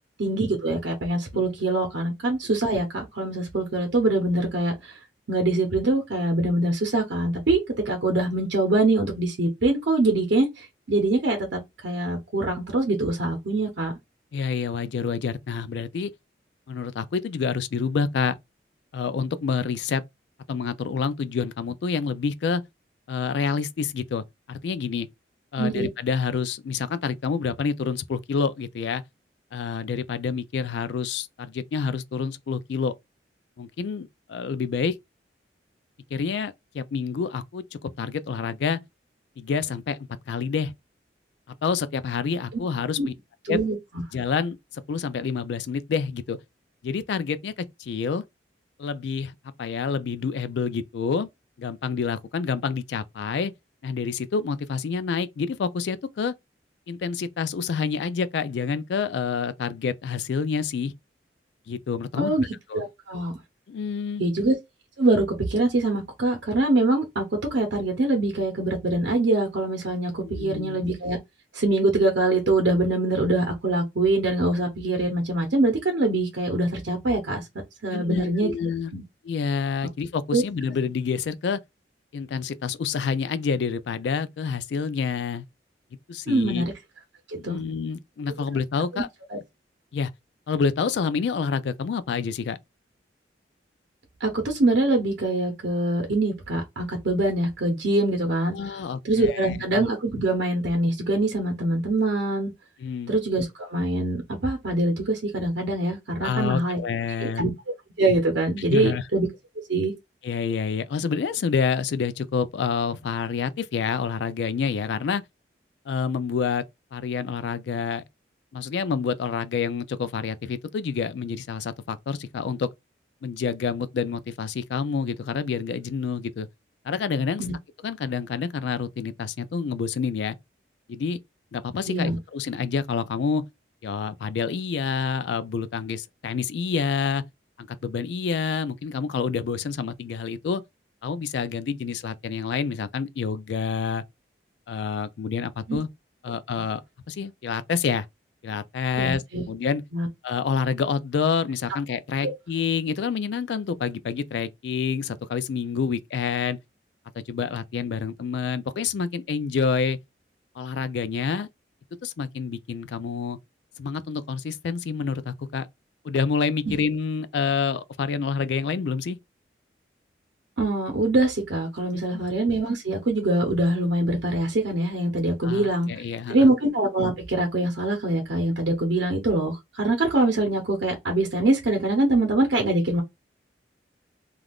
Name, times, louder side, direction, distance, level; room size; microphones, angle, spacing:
voice 1, 0.2-5.0 5.3-13.9 25.6-25.9 43.0-43.1 43.5-43.8 62.2-62.4 62.7-63.3 64.2-64.5 65.0-71.2 71.5-77.4 77.8-78.6 78.9-79.0 80.3-80.4 86.3-86.7 87.3-87.6 88.9-89.0 89.3-89.4 94.2-98.6 99.0-102.5 103.1-106.8 107.2-107.5 108.0-109.3 109.7-109.9 127.4-127.5 131.9-132.2 145.7-145.8 149.0-149.4 149.9-150.1 152.2-152.3 166.7-166.8 170.6-183.0, right 2 dB, 80° right, 0.7 m, -24 dB
voice 2, 14.3-16.1 16.7-18.4 18.9-20.0 20.5-22.6 23.1-25.1 25.5-29.0 29.5-32.9 33.6-35.0 36.1-38.8 39.4-40.0 40.3-40.7 41.6-43.1 43.5-43.6 44.1-46.4 46.8-48.2 48.8-49.3 49.6-51.3 51.6-53.5 53.8-56.3 56.9-60.9 61.7-62.3 62.7-62.8 63.7-64.2 70.2-70.8 77.9-78.9 79.2-81.6 82.1-85.5 86.1-86.7 87.4-89.1 89.9-90.1 90.5-92.6 98.4-99.6 102.8-103.1 106.2-107.6 108.7-109.0 110.2-115.2 115.9-116.6 116.9-118.0 118.5-122.7 123.2-126.5 126.8-127.5 127.8-130.4 130.9-131.2 131.5-133.4 133.8-137.2 137.6-140.6 141.0-144.0 144.7-145.9 146.2-146.8 147.1-148.1 148.4-149.8 150.2-156.6 157.2-160.0 160.6-161.5 162.0-163.4 163.8-165.7 166.0-169.2 171.9-172.2 175.4-176.5, left 6 dB, 75° left, 0.3 m, -28 dB
3.4 x 2.4 x 2.3 m
head